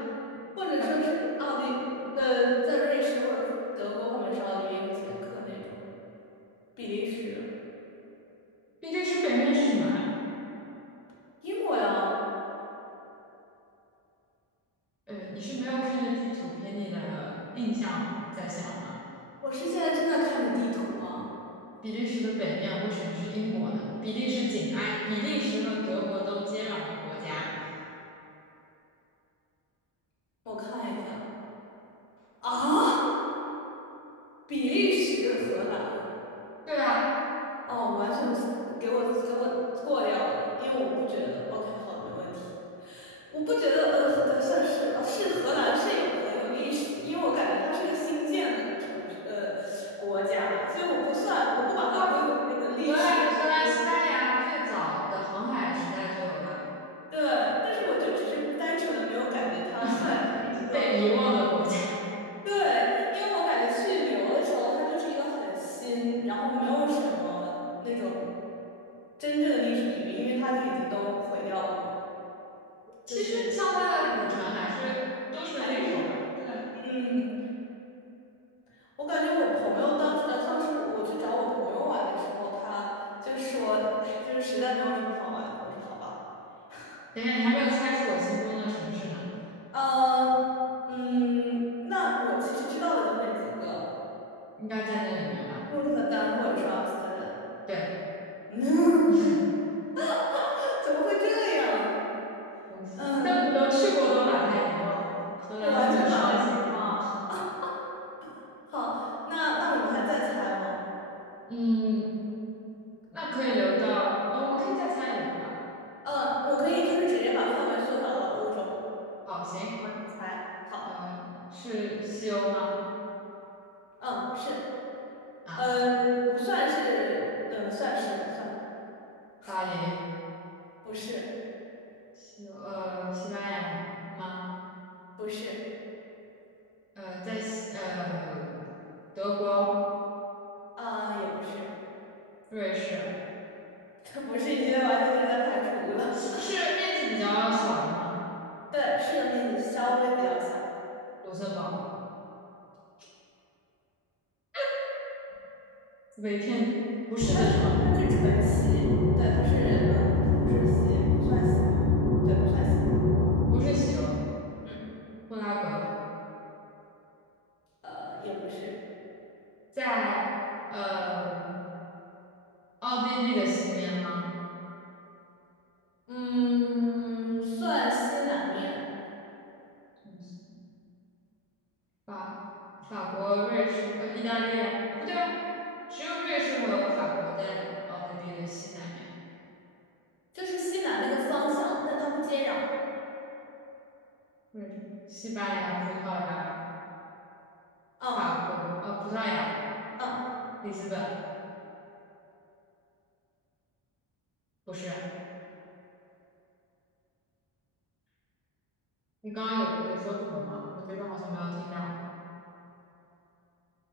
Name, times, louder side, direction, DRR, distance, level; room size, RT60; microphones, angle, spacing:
voice 1, 0.6-3.5 3.8-5.7 6.8-7.4 11.4-12.2 19.4-21.3 30.5-31.2 32.4-33.0 34.5-36.0 37.7-39.6 39.8-42.5 42.8-53.2 53.6-53.8 57.1-60.8 62.4-67.5 67.8-68.3 69.2-71.9 73.1-73.5 74.0-74.1 75.6-76.1 76.8-77.3 79.0-82.9 83.2-86.1 86.7-87.0 89.7-90.4 90.9-93.8 95.7-97.3 98.5-99.4 100.0-101.9 103.0-103.4 105.6-107.7 108.7-110.8 116.0-118.8 119.8-119.9 120.2-120.4 120.7-120.9 124.0-124.6 125.5-128.5 129.4-129.5 130.8-131.2 135.2-135.6 140.8-141.7 144.0-146.5 148.7-150.6 157.3-157.5 157.8-158.9 159.2-161.8 162.2-162.7 164.6-164.8 167.8-168.7 176.1-178.8 190.3-192.6 198.0-198.2 200.0-200.2, left 1 dB, 75° left, -5 dB, 0.9 m, -28 dB
voice 2, 8.8-10.1 15.1-19.0 21.8-27.6 36.7-37.1 51.9-52.2 52.9-56.7 59.8-60.1 60.6-62.0 73.1-76.7 87.1-89.3 94.6-95.7 97.7-97.9 99.1-99.4 102.7-107.1 111.5-112.2 113.1-115.6 119.3-119.8 120.8-122.8 125.5-125.6 129.5-130.0 132.2-133.8 134.1-134.5 137.0-138.6 139.2-139.8 142.5-143.1 146.1-148.2 151.2-151.8 154.5-154.7 156.2-156.8 157.1-157.7 163.5-164.2 165.3-165.9 169.8-170.3 170.7-171.5 172.8-174.3 180.0-180.3 182.1-182.4 182.8-185.4 185.9-189.1 194.5-194.8 195.1-196.6 198.2-199.5 200.6-201.1 204.7-205.0 209.2-211.9, equal, 5° right, -7 dB, 0.4 m, -30 dB
sound 1, 157.2-163.6, left 2 dB, 55° left, 0.6 m, -24 dB
3.6 x 2.1 x 2.3 m, 3.0 s
cardioid pair, 95°, 49 cm